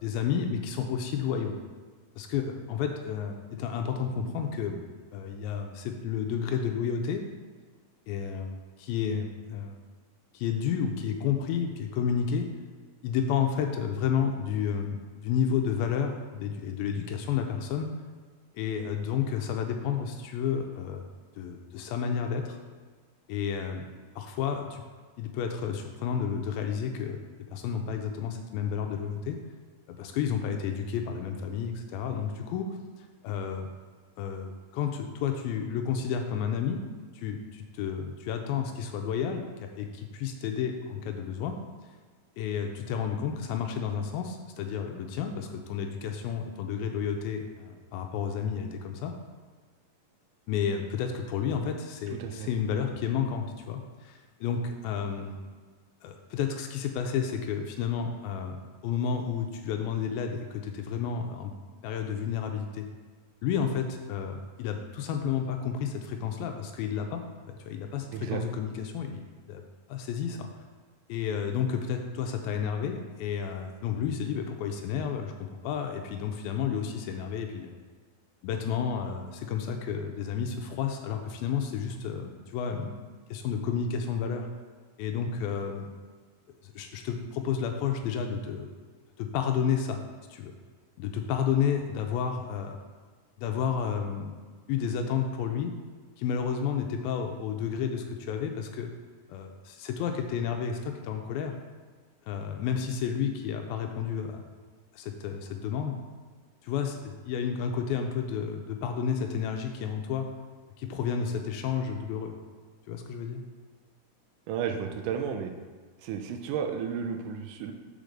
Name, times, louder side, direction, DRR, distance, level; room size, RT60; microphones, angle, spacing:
voice 1, 0.0-1.6 2.2-4.8 5.1-7.2 8.1-9.8 10.3-12.5 13.0-17.9 18.6-21.1 21.4-22.6 23.3-23.9 24.2-24.8 25.2-27.3 27.5-29.4 29.9-32.7 33.0-33.7 34.2-36.8 37.2-41.6 42.4-49.1 50.5-55.4 56.0-61.5 61.8-62.9 63.4-67.2 67.5-69.2 69.5-69.6 69.9-70.5 71.1-77.7 78.4-84.5 85.0-85.9 86.6-88.7 89.2-90.0 90.3-90.5 91.0-92.8 93.4-94.4 94.7-95.7 96.2-98.9 99.3-101.6 102.3-104.5 104.9-106.0 106.6-110.3 110.8-112.4 112.9-113.4, left 7 dB, 85° left, 4 dB, 2.4 m, -31 dB
voice 2, 68.1-68.4 114.5-115.5 116.0-117.7, right 7 dB, 80° right, 5 dB, 1.9 m, -33 dB
6.6 x 5.2 x 6.4 m, 1.5 s
omnidirectional pair, 4.3 m